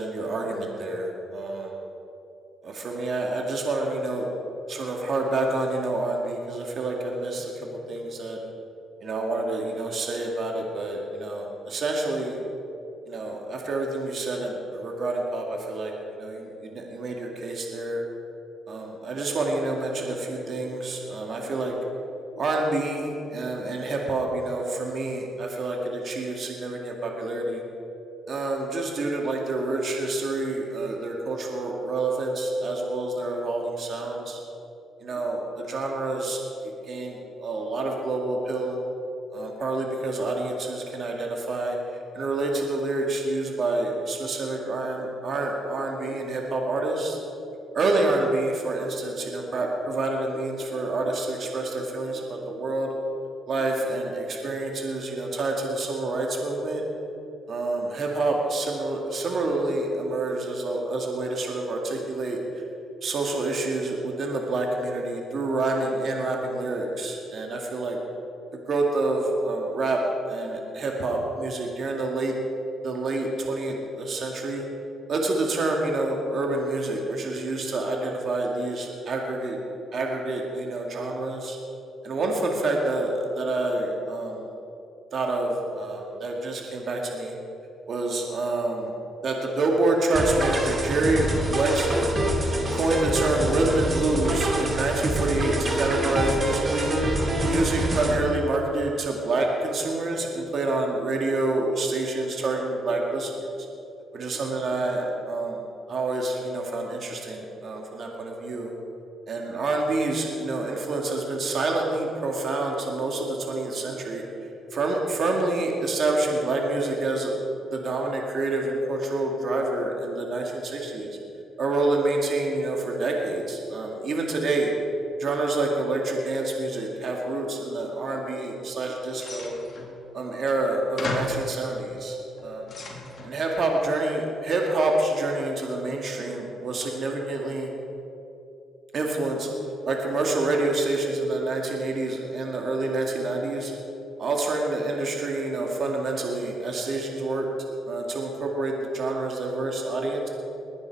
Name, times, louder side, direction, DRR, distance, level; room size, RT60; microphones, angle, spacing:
voice 1, 0.0-1.8 2.6-4.3 4.7-8.4 9.0-12.4 13.1-18.0 18.7-21.7 22.4-27.6 28.3-34.4 35.0-36.4 36.9-38.8 39.3-41.8 42.1-47.2 47.7-52.9 53.5-56.8 57.5-62.4 63.0-68.0 68.7-70.0 70.3-72.3 72.8-74.6 75.1-79.6 79.9-81.6 82.0-84.4 85.1-87.3 87.9-88.9 89.2-92.1 92.7-96.9 97.5-103.5 104.1-105.6 105.9-108.7 109.3-114.2 114.7-117.3 117.7-121.1 121.6-124.7 125.2-129.6 130.1-132.7 133.2-137.7 138.9-139.5 139.9-143.7 144.2-147.5 147.9-150.3, right 2 dB, 55° right, 0 dB, 2.2 m, -27 dB
sound 1, 90.1-98.2, right 1 dB, 30° right, 2.5 m, -26 dB
sound 2, 129.2-129.9 130.6-130.7 131.0-131.5 132.2-133.3, left 2 dB, 45° left, 2.9 m, -34 dB
21.0 x 9.7 x 4.8 m, 2.8 s
cardioid pair, 90°, 0 cm